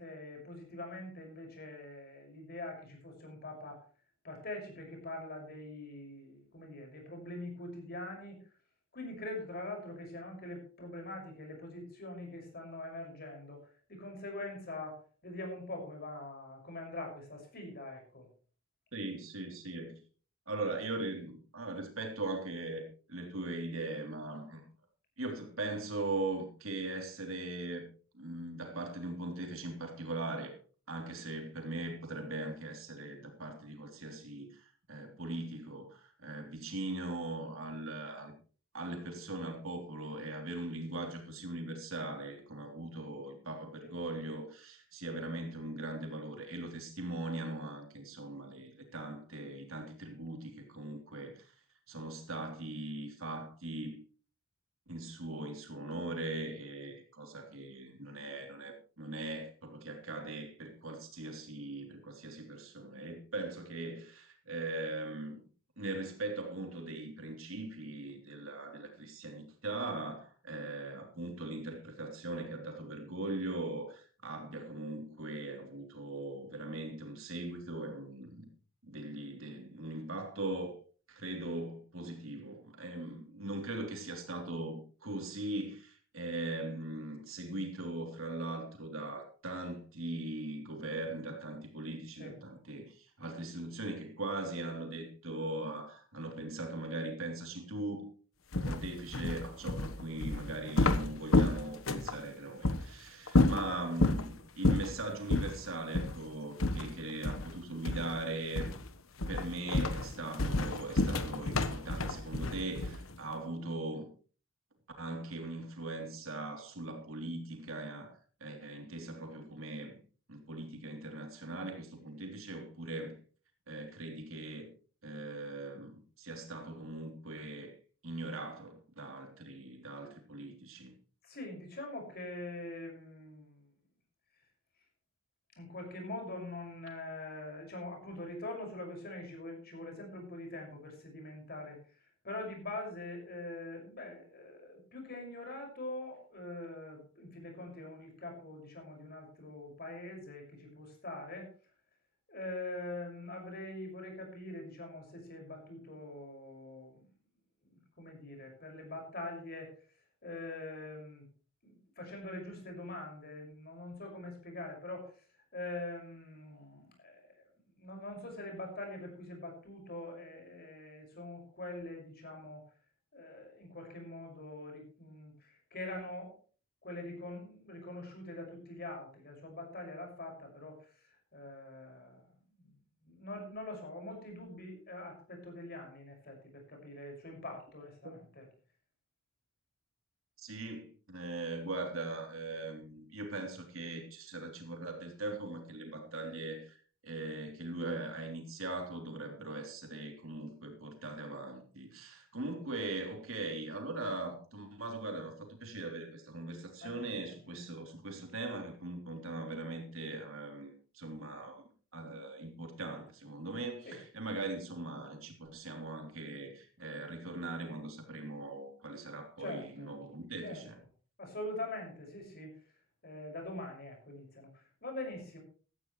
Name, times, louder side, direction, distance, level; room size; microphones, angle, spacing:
voice 1, 0.0-3.8 4.2-8.4 8.9-13.6 13.9-18.3 43.8-43.9 92.1-92.3 103.7-103.8 131.2-133.7 135.6-141.8 142.2-151.5 152.3-157.1 157.6-159.7 160.2-161.3 161.6-165.1 165.5-167.4 167.8-172.6 173.1-176.3 176.8-180.9 181.3-182.7 183.0-188.5 206.8-207.5 213.8-214.0 219.4-219.9 220.4-220.6 221.2-222.5 223.0-225.4, left 2 dB, 50° left, 6.0 m, -44 dB
voice 2, 18.9-20.0 20.5-24.6 25.2-27.9 28.1-30.5 30.9-38.3 38.7-51.5 51.9-54.0 54.9-65.4 65.8-78.5 78.8-80.8 81.1-98.0 98.6-108.7 109.3-114.1 115.0-120.0 120.3-123.2 123.7-124.7 125.0-127.7 128.0-130.9 188.0-188.1 190.4-196.8 197.0-211.6 211.9-220.8, right 2 dB, 90° right, 3.4 m, -40 dB
sound 1, 98.5-102.2 102.6-102.8 103.3-104.2 104.6-104.9 105.3-105.5 105.9-106.2 106.6-107.6 107.8-108.2 108.5-108.9 109.2-113.1, left 2 dB, 85° left, 1.3 m, -30 dB
16.5 x 13.5 x 3.2 m
head